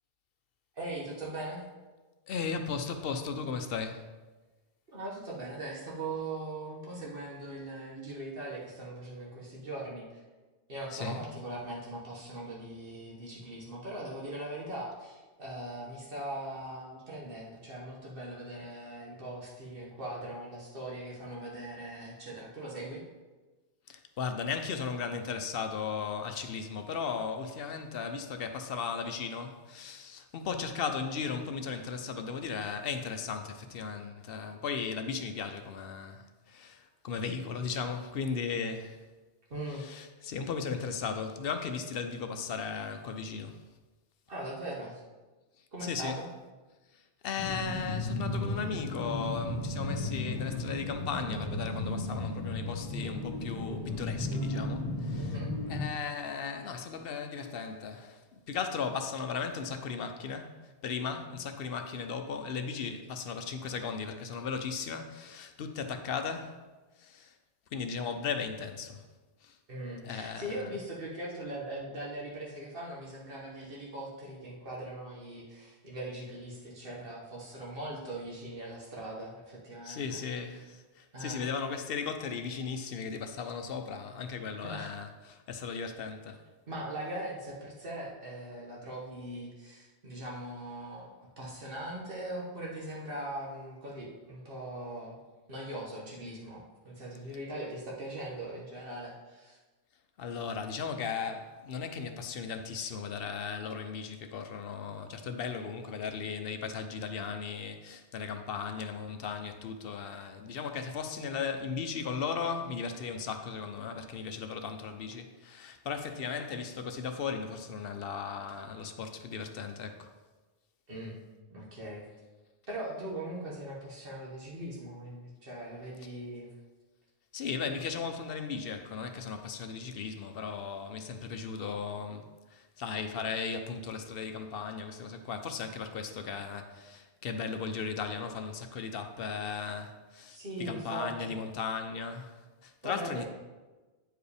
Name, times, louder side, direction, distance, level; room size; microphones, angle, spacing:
voice 1, 0.7-1.6 4.9-10.2 10.7-23.0 39.5-39.9 44.3-45.0 45.7-46.3 55.2-55.5 69.7-80.2 81.1-81.4 84.6-84.9 86.7-91.1 91.4-95.2 95.5-99.6 120.9-121.2 121.5-122.1 122.7-126.5 140.3-141.3 142.8-143.3, right 1 dB, 60° right, 1.3 m, -40 dB
voice 2, 2.3-4.1 10.9-11.3 23.9-39.0 39.7-43.6 45.8-46.2 46.9-55.4 55.7-66.6 67.0-67.3 67.7-69.1 69.4-69.6 70.0-70.7 79.8-86.4 100.2-120.1 127.3-143.3, left 6 dB, 65° left, 0.8 m, -36 dB
sound 1, 47.4-55.8, left 2 dB, 20° left, 1.3 m, -34 dB
9.0 x 4.8 x 3.3 m
omnidirectional pair, 1.1 m